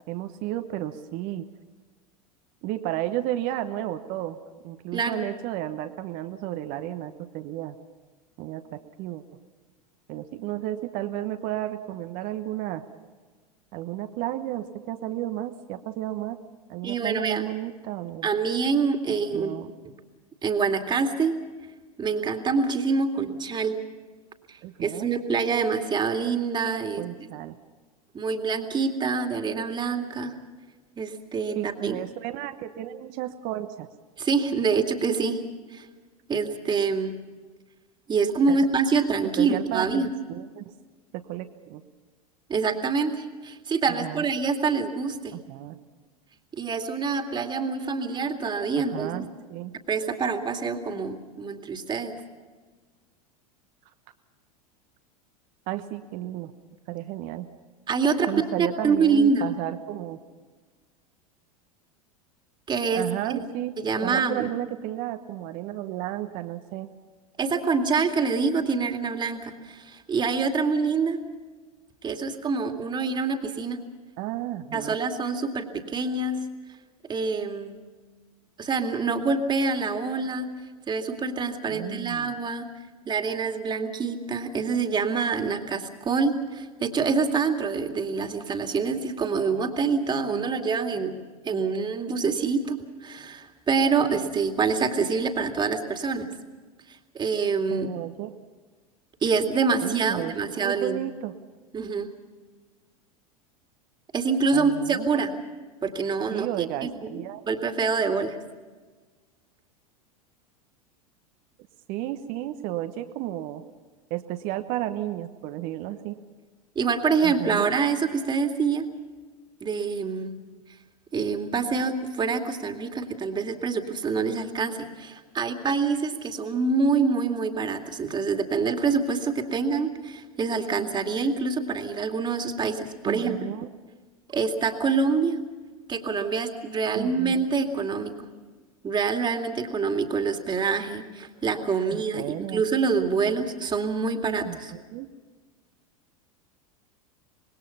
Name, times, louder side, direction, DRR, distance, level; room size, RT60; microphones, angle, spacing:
voice 1, 0.1-1.5 2.6-4.4 4.6-7.8 8.4-9.2 10.1-12.8 13.7-16.4 16.7-18.3 19.3-19.7 24.6-25.1 27.0-27.6 31.5-33.9 38.5-38.6 39.4-40.6 41.1-41.8 43.9-44.2 45.3-45.8 48.8-49.7 55.7-56.5 56.9-57.5 58.3-60.2 62.9-66.9 74.2-74.9 81.7-82.3 97.7-98.3 99.8-101.4 104.5-105.1 106.3-107.4 111.9-113.6 114.1-116.2 117.2-117.6 133.1-133.7 137.0-137.4 141.9-142.6 144.4-145.1, right 14 dB, 50° right, 8 dB, 1.1 m, -33 dB
voice 2, 16.8-17.4 18.2-19.9 20.4-21.4 22.0-23.8 24.5-27.0 28.1-30.3 31.0-32.0 34.2-35.4 35.7-35.9 36.3-37.1 38.1-40.1 42.5-45.4 46.5-49.3 49.9-52.2 57.9-58.3 58.6-59.5 62.7-63.4 63.8-64.5 67.4-71.2 72.0-73.8 74.7-76.4 77.1-77.8 78.6-80.5 80.9-82.7 83.1-91.2 91.4-92.8 93.0-96.3 97.1-97.9 99.2-101.0 101.7-102.1 104.1-105.3 105.8-106.5 106.8-108.4 116.8-118.9 119.6-120.3 121.1-133.4 134.3-135.4 135.9-138.3 138.8-142.2 142.5-144.7, right 5 dB, 25° right, 5 dB, 2.3 m, -26 dB
25.5 x 20.5 x 5.7 m, 1.4 s
figure-of-eight pair, 85°, 19 cm